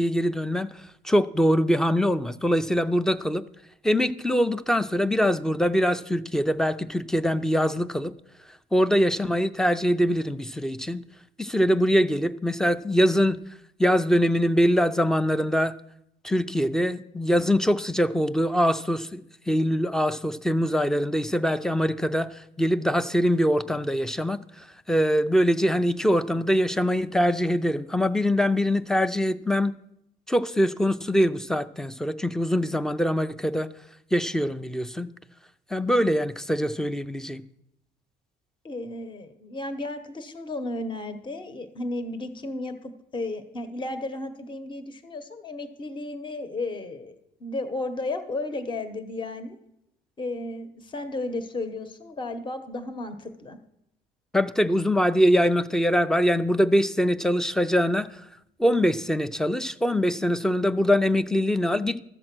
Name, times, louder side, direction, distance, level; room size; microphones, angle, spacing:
voice 1, 0.0-3.4 3.8-8.1 8.7-11.0 11.4-13.4 13.8-15.7 16.2-29.8 30.3-33.7 34.1-35.1 35.7-37.4 54.3-58.2 58.6-62.0, equal, 5° left, 0.5 m, -23 dB
voice 2, 38.6-49.6 50.2-53.6, left 2 dB, 30° left, 1.1 m, -34 dB
13.0 x 7.7 x 6.1 m
cardioid pair, 110°, 17 cm